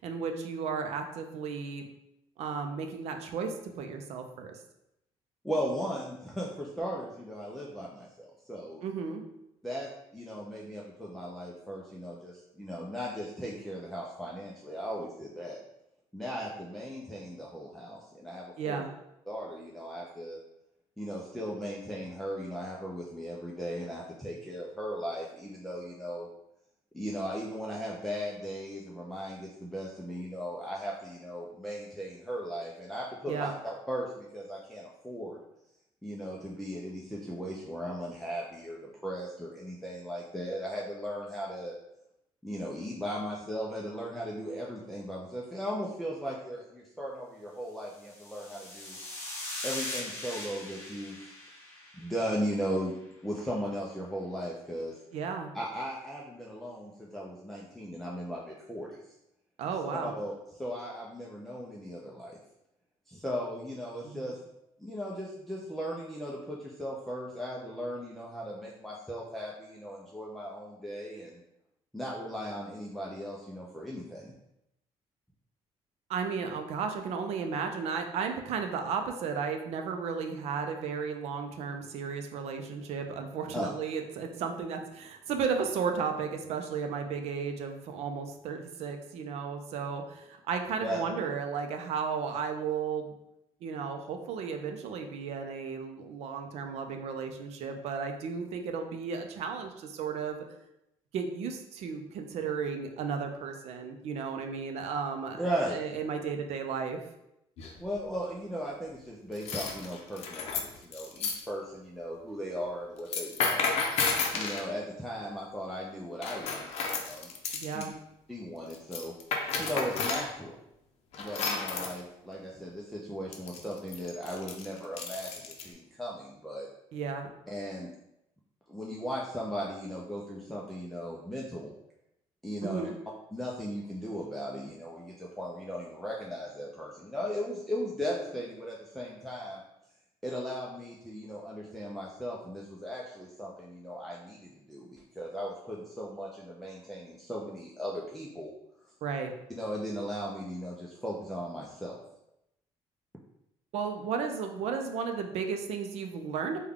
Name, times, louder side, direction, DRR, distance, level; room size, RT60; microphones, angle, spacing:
voice 1, 0.0-1.8 2.4-4.5 8.8-9.2 18.6-18.9 33.3-33.5 55.1-55.5 59.6-60.2 64.0-64.3 76.1-93.1 93.6-100.4 101.1-107.0 117.5-117.9 126.9-127.3 132.6-132.9 149.0-149.3 153.7-156.6, right 6 dB, 70° right, 5 dB, 0.5 m, -34 dB
voice 2, 5.4-8.8 9.6-15.6 16.1-18.8 19.3-20.4 21.0-26.3 26.9-35.4 36.0-41.7 42.4-49.0 49.6-51.2 51.9-52.9 53.2-55.0 55.5-59.0 60.0-60.3 60.6-62.4 63.1-64.4 64.8-71.4 71.9-74.3 83.5-83.7 90.8-91.0 105.4-105.8 107.8-113.7 114.3-117.3 117.6-117.9 118.3-119.1 119.6-120.6 121.2-126.7 127.5-127.9 128.7-131.7 132.4-132.9 133.3-139.6 140.2-148.5 149.6-152.0, equal, ahead, -4 dB, 0.4 m, -37 dB
sound 1, 48.0-52.5, left 1 dB, 25° left, 1.1 m, -40 dB
sound 2, 107.6-108.0 109.3-111.4 113.0-114.7 116.2-117.9 118.7-120.3 121.1-122.0 123.3-125.7, left 4 dB, 65° left, 0.6 m, -32 dB
3.5 x 2.3 x 3.5 m, 0.83 s
cardioid pair, 135°, 11 cm